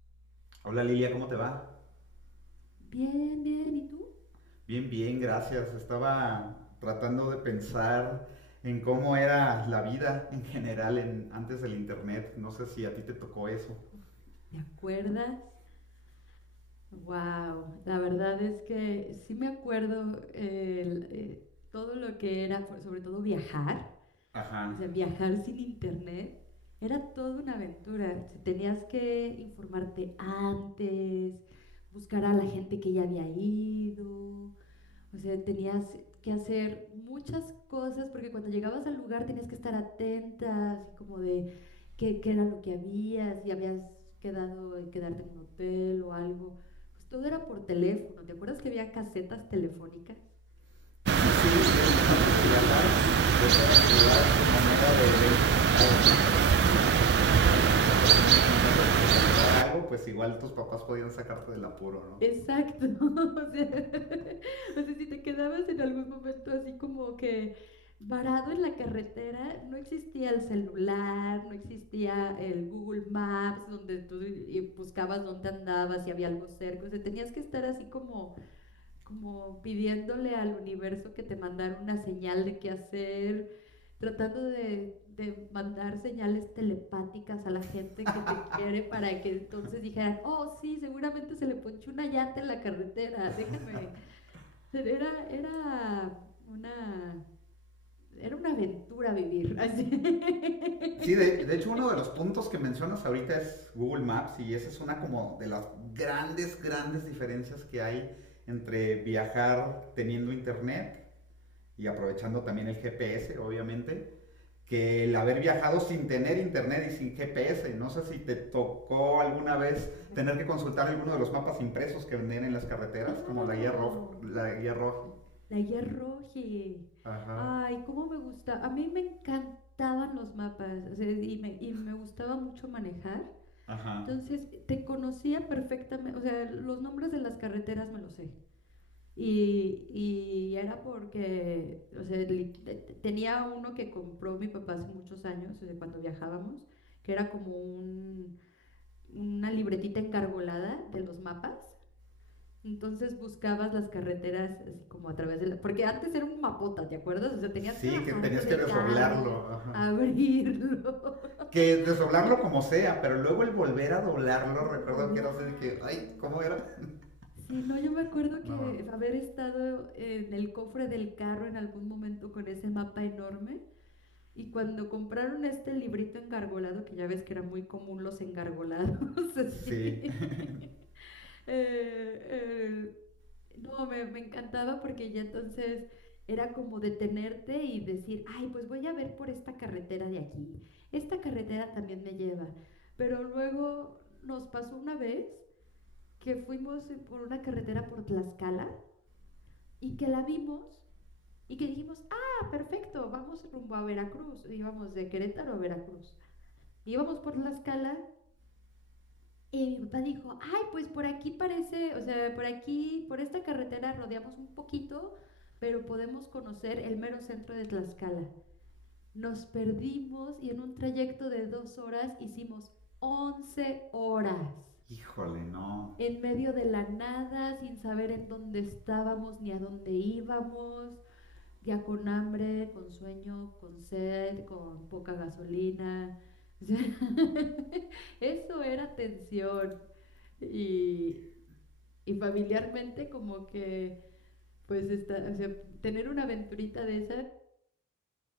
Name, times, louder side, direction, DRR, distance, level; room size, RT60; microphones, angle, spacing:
voice 1, 0.6-1.6 4.7-8.2 8.6-13.7 24.3-24.8 51.1-53.0 53.4-57.0 57.4-62.2 88.0-88.6 93.5-93.8 101.0-108.1 108.5-110.9 111.8-114.0 114.7-125.1 127.0-127.5 133.7-134.1 157.8-159.8 161.5-166.9 168.4-168.8 179.7-180.6 225.0-225.9, equal, 70° right, 3 dB, 1.5 m, -31 dB
voice 2, 2.8-4.1 14.5-15.3 16.9-21.4 21.7-23.8 24.7-26.3 26.8-31.3 31.9-34.5 35.1-35.8 36.2-37.4 37.7-41.4 42.0-43.8 44.2-46.5 47.1-50.2 51.9-52.2 52.6-52.9 54.1-54.2 62.2-67.6 68.0-78.3 79.1-81.0 81.3-83.4 84.0-88.1 88.6-94.2 94.7-97.2 98.1-101.1 119.9-120.3 123.1-124.2 125.5-126.8 127.4-129.5 129.8-133.2 134.1-134.4 134.7-138.3 139.2-142.8 143.0-146.6 147.0-148.3 149.1-151.6 152.6-159.4 159.7-161.1 161.8-161.9 164.6-166.3 167.5-173.6 174.4-180.1 180.4-180.5 181.0-182.9 183.5-185.8 186.3-190.6 190.9-192.5 193.0-193.9 194.2-195.2 196.2-198.7 199.8-200.7 201.6-206.0 206.9-208.0 209.5-215.1 215.6-218.3 219.1-222.6 223.0-224.5 226.0-230.9 231.6-236.1 236.6-237.5 237.7-239.8 240.4-241.1 242.1-243.9 244.7-247.2, left 3 dB, 75° left, 10 dB, 0.8 m, -34 dB
sound 1, 51.1-59.6, right 7 dB, 55° right, 0.3 m, -23 dB
11.0 x 4.1 x 4.6 m, 0.71 s
head